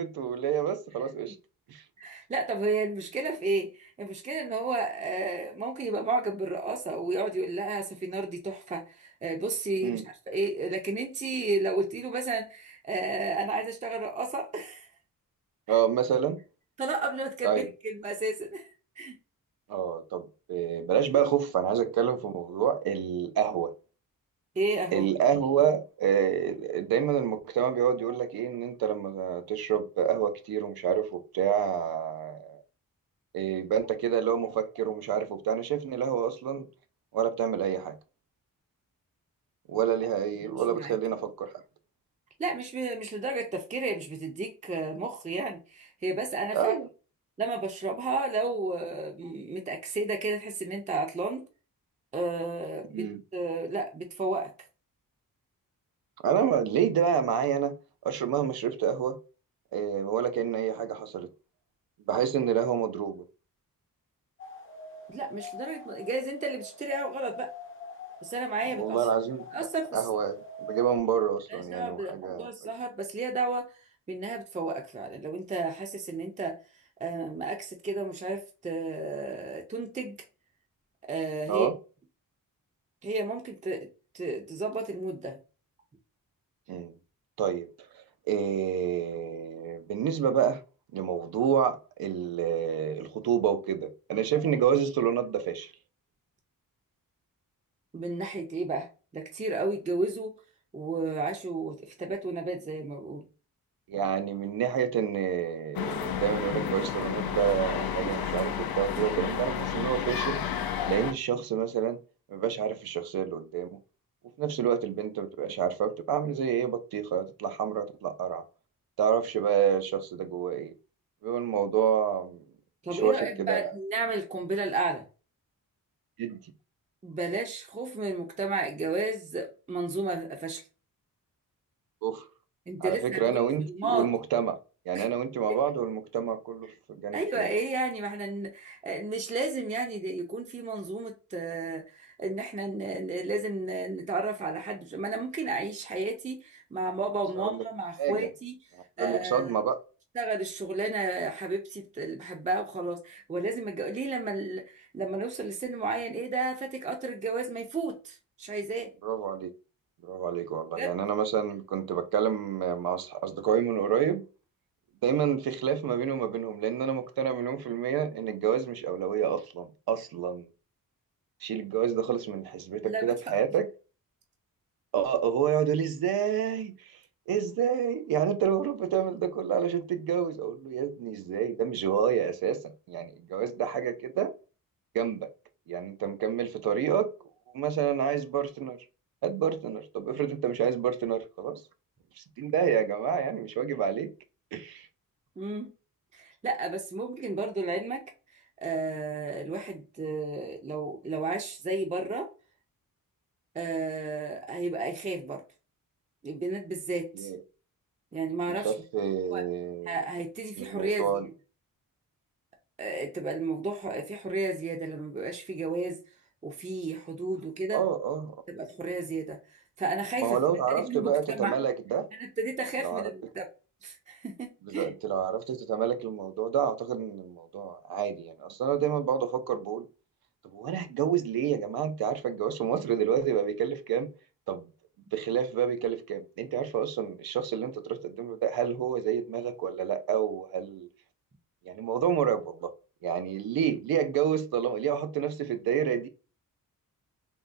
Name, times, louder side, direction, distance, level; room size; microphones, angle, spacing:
voice 1, 0.0-1.4 1.7-1.8 9.8-10.0 15.7-16.4 17.4-17.7 19.7-23.7 24.9-32.6 33.3-36.7 37.1-38.0 39.7-41.5 46.5-46.9 52.9-53.2 56.2-57.8 58.0-59.2 59.7-61.3 62.1-63.3 68.7-69.4 69.9-70.4 70.6-72.5 81.5-81.8 86.7-86.9 87.4-87.7 88.3-90.6 90.9-95.7 103.9-110.5 110.8-112.0 112.3-113.8 114.4-118.4 119.0-120.7 121.2-122.4 122.9-123.7 126.2-126.4 132.0-132.3 132.8-134.6 134.9-137.5 147.4-147.6 148.0-148.3 149.0-149.8 159.0-159.5 160.0-164.2 165.0-170.5 171.4-173.7 174.9-176.7 177.3-182.6 182.9-184.3 184.9-185.3 185.7-187.1 187.5-188.8 189.2-191.6 192.4-194.1 194.5-194.9 207.2-207.4 208.5-210.0 210.6-211.3 217.7-218.4 220.2-222.1 222.8-223.0 224.6-229.9 230.5-234.1 234.5-234.7 235.1-240.9 241.7-242.7 243.0-246.1, right 9 dB, 85° right, 0.5 m, -28 dB
voice 2, 2.0-14.9 15.7-15.8 16.8-18.7 19.0-19.2 24.6-25.1 40.4-40.9 42.4-46.7 47.4-51.4 52.1-54.5 65.1-67.5 68.2-69.0 69.5-70.0 71.5-73.7 74.1-76.6 77.0-80.2 81.1-81.7 83.0-83.9 84.1-85.4 97.9-100.4 100.7-103.3 122.8-125.1 127.0-130.6 132.7-134.1 134.9-135.1 137.1-148.6 149.0-149.6 150.2-158.9 160.8-160.9 172.8-173.4 195.4-195.7 196.1-198.1 198.6-202.3 203.5-205.4 206.2-207.3 208.1-208.7 209.3-209.4 209.9-211.3 212.8-216.0 216.4-217.8 218.5-220.4 220.7-221.6 222.1-223.5 223.8-224.9, right 3 dB, 20° right, 0.4 m, -32 dB
sound 1, 64.4-71.0, left 1 dB, 35° left, 0.6 m, -44 dB
sound 2, 105.7-111.1, left 8 dB, 85° left, 0.5 m, -31 dB
3.5 x 2.1 x 2.5 m
wide cardioid pair, 170°, 35 cm